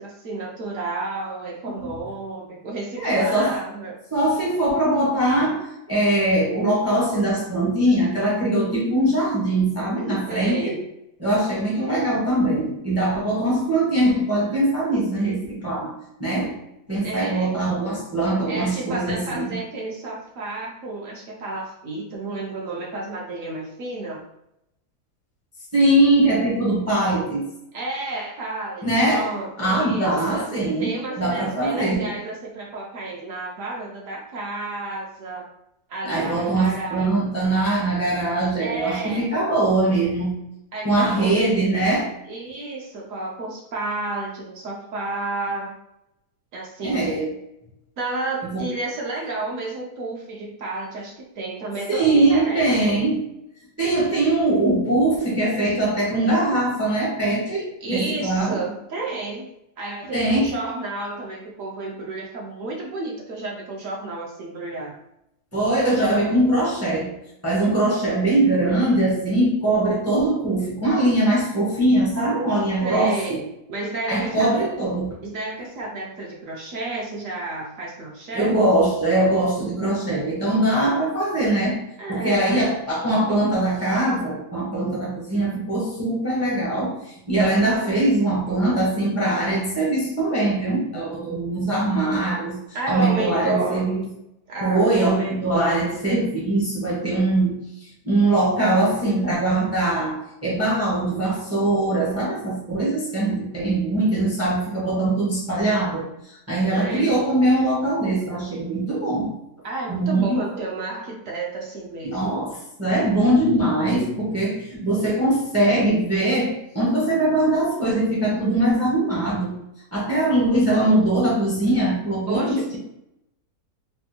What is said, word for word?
assim, natural, econômico, É, só, reciclável. só se for para botar é, o local assim das plantinhas, que ela criou tipo um jardim, sabe? Na Sei. frente. Eu achei muito legal também. E dá para botar umas plantinhas, a gente pode pensar nisso, né? Reciclar, né? Pensar em É, botar algumas plantas, é algumas tipo coisas até fazer assim. aquele sofá com, acho que é palafita, não lembro o nome, é com as madeirinhas mais finas. Sim, que é tipo do pallets, É, pallet, né? pronto, Ah, isso. dá, Tem sim. umas Dá para ideias bem fazer. legais assim para colocar eles na varanda da casa, ali Aí na bota umas garagem. plantas na, na garagem, eu acho que É, fica boa mesmo. aí Com a coloca os, rede, né? isso, coloca os pallets no sofá, assim. É, Tá, eu vou- iria ser legal, mesmo puff de pallet, acho que tem também no sim, Pinterest. tem. Tem, tem o, o puff que é feito até com garrafa, né? PET Isso, reciclável. tem. Aí aquele com Tem. jornal também que o povo embrulha, fica muito bonito, que eu já vi com jornal assim embrulhado. Foi, eu já vi com crochê. Faz um crochê bem grande, assim, cobre todo o puff, com a linha mais fofinha, sabe? Com a linha grossa. Sei. Mas daí Aí você, cobre todo. isso daí porque você é adepta de crochê, você já faz Eu crochê? gosto, é, eu gosto de crochê. Então dá para fazer, né? Porque É, aí a- a- com a planta da casa, com a planta da cozinha, ficou super legal. E ela ainda fez uma planta assim para a área de serviço também, viu? Ela botou nos armários, ah, aumentou a área de aumentou. serviço. Ah, Foi, aumentou a área de serviço, vai ter um, um local assim para guardar é, barral de vassoura, sabe essas coisas que a gente tem muito, e não sabe, fica botando tudo espalhado. Aí ela sei. criou também um local desse, eu achei muito bom. Ah, é muito bom quando Muito, tem uma arquiteta assim mesmo. nossa, é bom demais, porque você consegue ver onde você vai guardar as coisas e fica tudo mais arrumado. Até a luz, ela mudou da cozinha, colocou Oxe,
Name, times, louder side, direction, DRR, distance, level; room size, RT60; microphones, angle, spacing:
voice 1, 0.0-4.0 10.3-10.8 17.0-17.6 18.5-24.2 27.7-30.5 30.8-35.5 35.9-37.1 37.8-37.9 38.6-39.3 40.7-41.4 42.3-45.8 46.5-47.0 48.0-53.0 57.5-59.5 59.8-65.0 72.8-74.6 75.2-78.5 82.0-82.6 92.7-93.9 94.5-94.9 106.8-107.3 109.6-112.4 122.3-122.8, right 2 dB, 65° right, -2 dB, 0.9 m, -31 dB
voice 2, 1.7-2.0 3.0-3.6 4.1-10.8 11.2-16.6 16.9-19.6 25.7-27.5 28.8-29.3 29.6-32.1 36.0-40.4 40.8-42.1 46.8-47.3 48.5-48.7 51.9-53.2 53.8-58.6 60.1-60.5 65.5-67.1 67.4-73.4 74.1-75.2 78.3-81.8 82.1-87.0 87.3-92.6 92.9-94.0 94.6-109.3 109.9-110.4 112.0-112.5 112.8-119.6 119.9-122.8, right 1 dB, 25° right, -5 dB, 0.3 m, -22 dB
3.4 x 2.3 x 2.8 m, 0.81 s
omnidirectional pair, 1.7 m